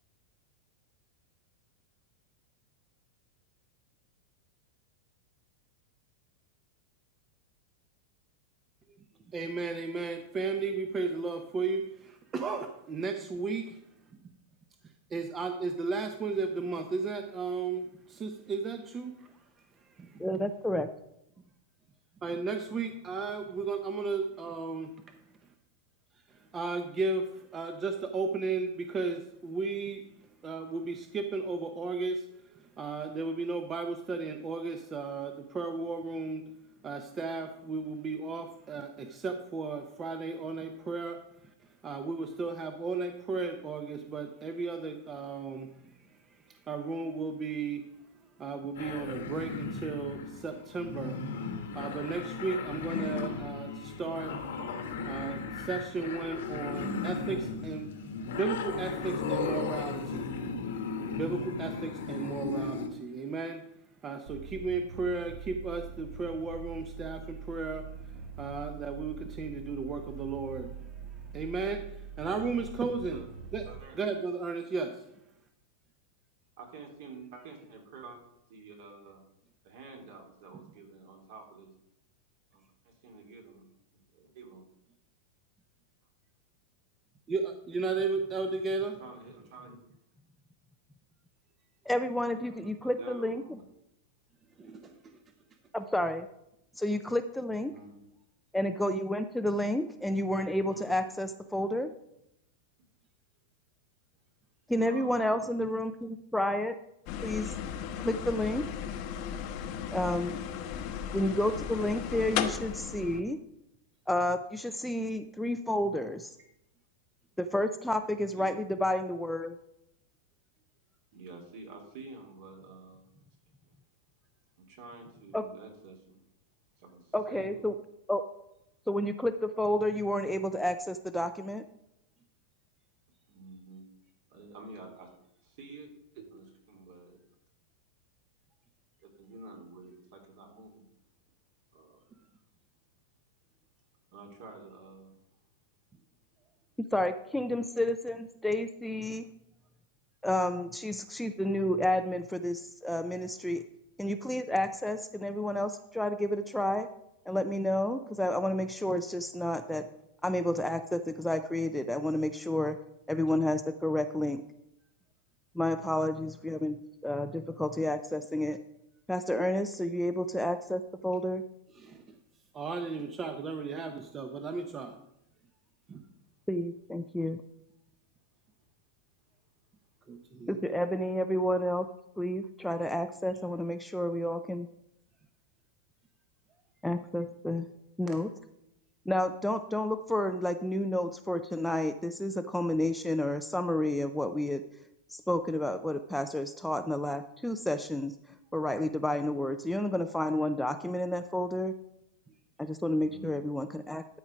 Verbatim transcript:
Amen, amen. Family, we praise the Lord for you. Next week is uh, is the last Wednesday of the month. Is that um is that true? Yeah, that's correct. All right, next week I we're gonna I'm gonna um uh give uh, just the opening because we uh, will be skipping over August. Uh, there will be no Bible study in August. Uh, the prayer war room. Uh, staff, we will be off uh, except for Friday all-night prayer. Uh, we will still have all-night prayer in August, but every other um, our room will be uh, will be on a break until September. Uh, but next week, I'm going to uh, start uh, session one on ethics and biblical ethics and morality. Biblical ethics and morality. Amen. Uh, so keep me in prayer, keep us, the prayer war room staff in prayer, uh, that we will continue to do the work of the Lord. Amen. And our room is closing. Go, go ahead, Brother Ernest. Yes. I can't see. I can't see the prayer. The uh, the handouts that was given on top of this. I can't seem to give them. Give them. You you're not able, Elder Gaylor? I'm trying to, I'm trying to... Everyone, if you could, you click no. the link. I'm sorry. So you clicked the link, and it go. You went to the link, and you weren't able to access the folder. Can everyone else in the room please try it? Please click the link. Um, when you go to the link there, you should see. Uh, you should see three folders. The first topic is rightly dividing the word. Yeah, I see. I see him, but. Uh... I'm trying to oh. access it. Okay, so oh, so when you click the folder, you weren't able to access the document? Mm-hmm. I mean, I, I see it on the screen, but it's not way. It's like it's not moving. Uh, I'll try to. Uh... I'm sorry, Kingdom Citizen, Stacy. Um, she's she's the new admin for this uh, ministry. Can you please access? Can everyone else try to give it a try and let me know? Because I, I want to make sure it's just not that I'm able to access it because I created it. I want to make sure everyone has the correct link. My apologies if you're having uh, difficulty accessing it. Pastor Ernest, are you able to access the folder? Oh, I didn't even try because I already have this stuff, but let me try. Please, thank you. Sister Ebony, everyone else, please try to access. I want to make sure we all can access the notes. Now, don't don't look for like new notes for tonight. This is a culmination or a summary of what we had spoken about, what a pastor has taught in the last two sessions for rightly dividing the word. So you're only going to find one document in that folder. I just want to make sure everyone can access.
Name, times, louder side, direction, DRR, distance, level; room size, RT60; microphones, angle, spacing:
voice 1, 9.3-13.8 15.1-19.3 20.0-20.1 22.2-24.9 26.5-30.0 30.4-32.2 32.5-36.4 36.8-41.2 41.8-45.7 46.7-47.8 48.4-51.5 51.7-54.4 55.0-57.9 58.2-60.4 61.1-63.6 64.0-67.8 68.4-70.7 71.3-71.8 72.2-73.2 73.5-73.6 74.0-75.0 87.3-89.0 94.6-94.9 171.8-172.0 172.5-174.9 175.9-176.0 180.1-180.6, right 4 dB, 20° right, 6 dB, 0.8 m, -34 dB
voice 2, 20.2-20.9 91.9-93.6 95.7-96.3 96.8-97.7 98.5-101.9 104.7-106.8 107.2-107.5 108.0-108.6 109.9-110.4 111.1-113.4 114.1-116.3 117.4-119.6 125.3-125.4 127.1-127.7 128.1-128.2 128.9-131.6 146.9-149.3 150.2-153.6 154.0-156.9 157.3-159.9 160.2-162.8 163.1-164.4 165.5-168.6 169.1-171.4 176.5-177.4 180.5-181.9 182.2-184.7 186.8-187.7 188.0-188.3 189.1-194.6 195.1-198.2 198.5-201.7 202.6-204.2, left 1 dB, 5° left, 8 dB, 0.4 m, -30 dB
sound 1, 48.8-62.9, left 4 dB, 85° left, 1.4 m, -36 dB
sound 2, 64.3-73.8, right 6 dB, 80° right, 1.1 m, -44 dB
voice 3, 73.6-74.0 76.6-78.2 78.5-79.2 79.6-81.7 82.5-83.7 83.9-84.7 88.7-89.8 92.3-93.6 97.7-98.0 100.7-100.9 104.8-105.8 111.9-112.9 118.3-118.6 121.1-123.1 123.6-123.7 124.6-126.2 126.8-127.7 133.3-133.8 134.3-135.1 135.4-137.2 139.2-140.8 141.7-142.0 144.1-145.1 147.5-147.8 202.9-203.3, right 3 dB, 60° right, 1 dB, 3.0 m, -49 dB
sound 3, 107.1-113.2, left 9 dB, 45° left, 0.9 m, -36 dB
13.0 x 4.8 x 5.1 m, 0.81 s
supercardioid pair, 145°, 0 cm